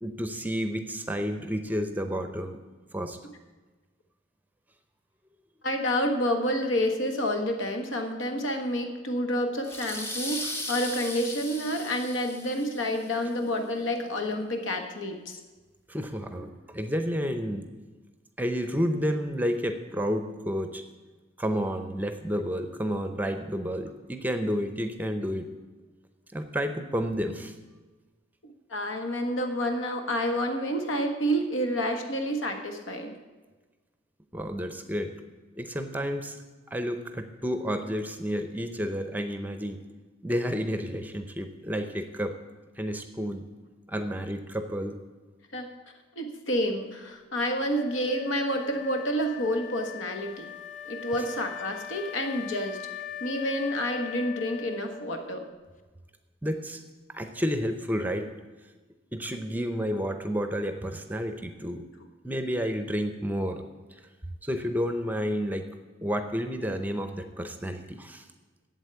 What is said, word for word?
to see which side reaches the water first. I doubt bubble races all the time. Sometimes I make two drops of shampoo or a conditioner and let them slide down the bottle like Olympic athletes. Wow. Exactly, and I root them like a proud coach. Come on, left bubble. Come on, right bubble. You can do it. You can do it. I've tried to pump them. And when the one I want wins, I feel irrationally satisfied. Wow, that's great. Like sometimes I look at two objects near each other and imagine they are in a relationship, like a cup and a spoon, a married couple. Same. I once gave my water bottle a whole personality. It was sarcastic and judged me when I didn't drink enough water. That's actually helpful, right? It should give my water bottle a personality too. Maybe I'll drink more. So if you don't mind, like, what will be the name of that personality?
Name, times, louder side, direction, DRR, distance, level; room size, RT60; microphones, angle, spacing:
voice 1, 0.0-2.6 2.9-3.2 15.9-17.7 18.4-20.8 21.4-25.5 26.3-27.5 34.3-35.1 35.6-36.4 36.7-39.8 40.2-42.4 42.8-43.5 43.9-45.0 56.4-56.8 57.1-58.3 59.1-61.9 62.2-63.6 63.9-64.0 64.4-65.7 66.0-68.3, equal, 10° right, 8 dB, 0.6 m, -30 dB
voice 2, 5.6-15.4 28.4-33.2 45.5-45.7 46.1-50.5 50.8-52.8 53.2-55.5, equal, 80° left, 5 dB, 1.4 m, -29 dB
sound 1, 9.6-13.1, left 1 dB, 15° left, 0.9 m, -37 dB
Wind instrument woodwind instrument, 47.7-55.3, left 8 dB, 40° left, 0.7 m, -40 dB
8.2 x 8.1 x 8.1 m, 1.3 s
head